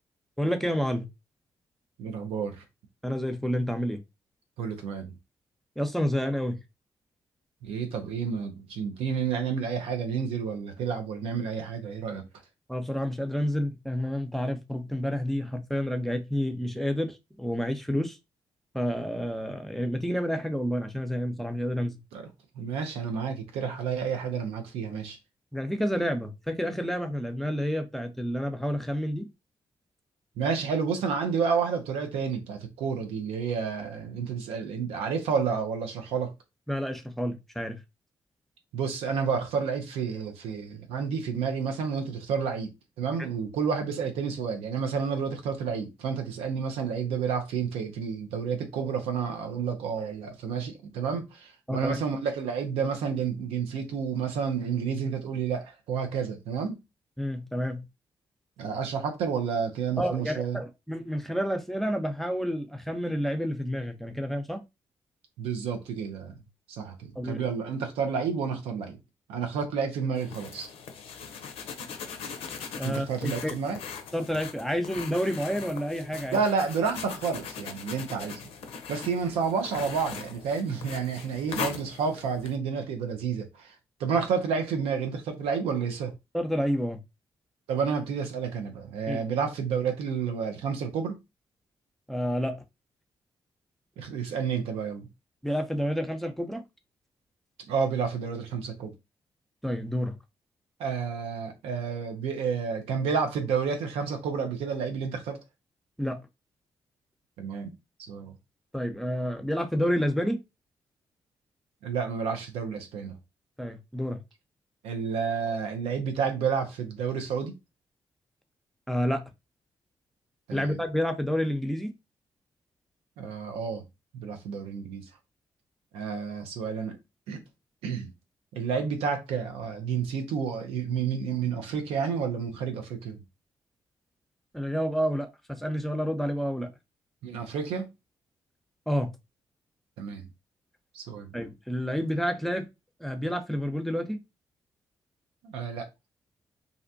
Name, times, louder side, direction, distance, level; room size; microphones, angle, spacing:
voice 1, 0.4-1.1 3.0-4.0 5.8-6.6 12.7-18.2 18.7-22.0 25.5-29.3 36.7-37.8 51.7-52.0 57.2-57.8 60.0-64.6 67.2-67.5 72.8-73.5 74.1-76.4 86.3-87.0 89.1-89.2 92.1-92.6 95.4-96.6 99.6-100.2 106.0-106.2 108.7-110.4 113.6-114.2 118.9-119.2 120.5-121.9 134.5-136.7 138.9-139.1 141.3-142.7 143.0-144.2, equal, ahead, 0.6 m, -29 dB
voice 2, 2.0-2.6 4.6-5.1 7.6-12.2 22.1-22.3 22.6-25.2 30.4-36.3 38.7-56.8 58.6-60.6 65.4-66.3 66.7-69.0 69.3-70.7 72.8-73.8 76.3-78.4 78.9-83.7 84.0-86.1 87.7-91.2 94.0-95.1 97.7-98.9 100.8-105.4 107.4-107.7 108.1-108.3 111.8-113.2 114.8-117.5 120.5-120.8 123.2-123.8 124.1-125.0 125.9-127.0 127.3-127.4 127.8-128.1 128.5-133.2 137.2-137.9 140.0-140.2 140.9-141.3 145.4-145.9, right 6 dB, 85° right, 0.5 m, -30 dB
Drawing With a Pencil, 70.1-82.6, left 6 dB, 80° left, 0.4 m, -40 dB
2.5 x 2.1 x 2.6 m
hypercardioid pair, 40°, 10 cm